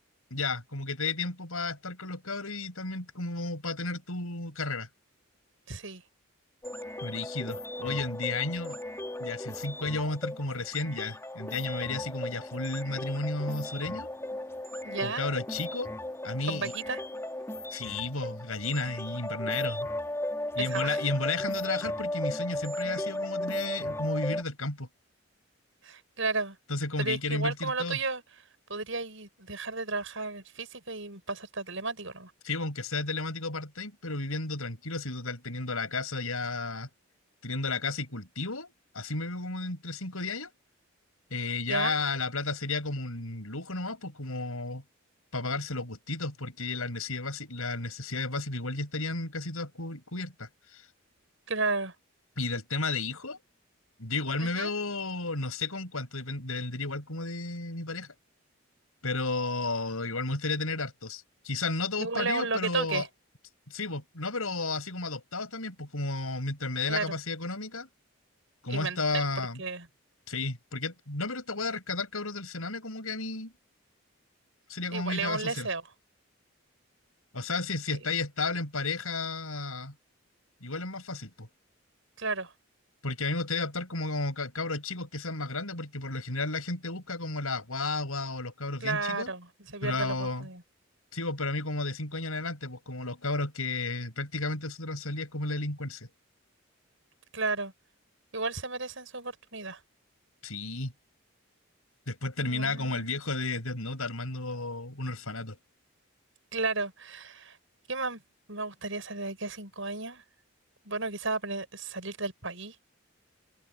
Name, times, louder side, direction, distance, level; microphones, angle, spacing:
voice 1, 0.3-4.9 7.0-8.8 9.2-14.1 15.0-15.9 16.2-16.7 17.7-19.9 20.6-24.9 26.7-28.0 32.4-36.9 37.4-40.5 41.3-44.8 45.3-50.8 52.4-53.4 54.0-58.1 59.0-63.0 63.7-67.9 68.6-69.6 70.3-73.5 74.7-75.7 77.3-79.9 80.6-81.5 83.0-89.3 89.8-90.5 91.1-96.1 100.4-100.9 102.1-105.6, left 3 dB, 90° left, 7.3 m, -33 dB
voice 2, 5.7-6.0 14.9-15.2 16.5-17.0 20.6-21.0 25.8-26.6 27.0-28.2 28.7-32.3 41.7-42.0 51.5-51.9 54.4-54.7 62.0-63.1 66.9-67.2 68.7-69.9 74.9-75.8 82.2-82.5 88.8-90.6 97.3-97.7 98.3-99.8 102.4-103.1 106.5-107.6 107.9-108.2 108.5-110.2 110.8-112.8, right 3 dB, 65° right, 7.3 m, -33 dB
sound 1, 6.6-24.4, left 1 dB, 15° left, 3.4 m, -36 dB
head